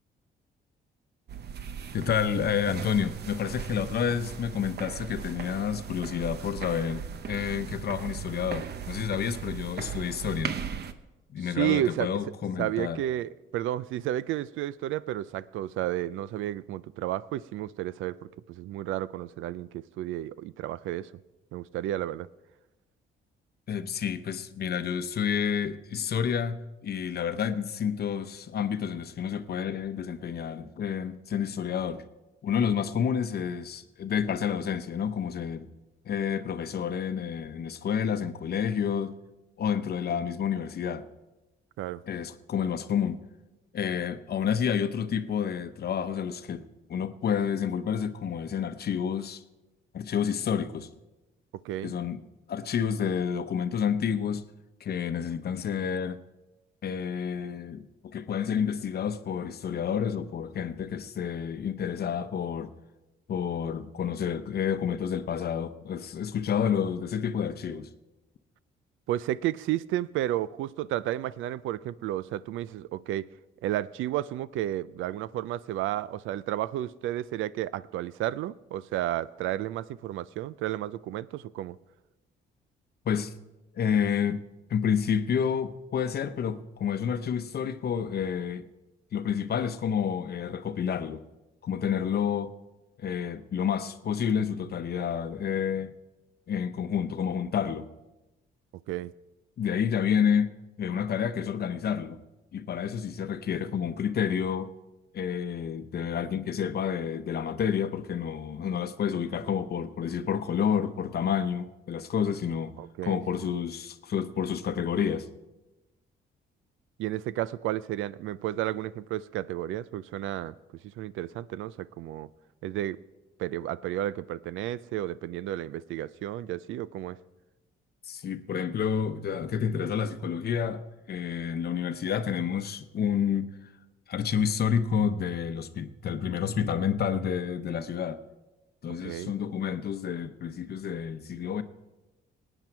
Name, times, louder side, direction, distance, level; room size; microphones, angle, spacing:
sound 1, 1.3-10.9, right 7 dB, 55° right, 0.9 m, -38 dB
voice 1, 1.9-10.5 11.3-13.0 23.7-32.0 32.4-35.7 36.0-39.1 39.6-41.0 42.1-43.2 43.7-46.6 46.9-49.4 49.9-50.9 51.8-52.2 52.5-54.4 54.8-56.2 56.8-62.7 63.3-67.9 83.0-83.3 83.8-84.4 84.7-88.7 89.1-91.2 91.6-92.5 93.0-95.9 96.5-97.9 99.6-100.5 100.8-102.2 102.5-104.7 105.1-112.7 113.0-115.3 128.0-130.8 131.1-133.5 134.1-138.2 138.8-141.6, left 7 dB, 55° left, 0.8 m, -29 dB
voice 2, 11.4-12.1 12.6-18.2 18.5-21.1 21.5-22.3 40.1-40.3 41.8-42.0 51.6-51.9 69.1-73.3 73.6-81.8 98.9-99.1 112.8-113.2 113.6-113.7 117.0-120.5 120.8-122.3 122.6-123.0 123.4-127.2 139.0-139.3, right 13 dB, 85° right, 0.4 m, -32 dB
18.5 x 9.0 x 4.5 m
cardioid pair, 90°, 20 cm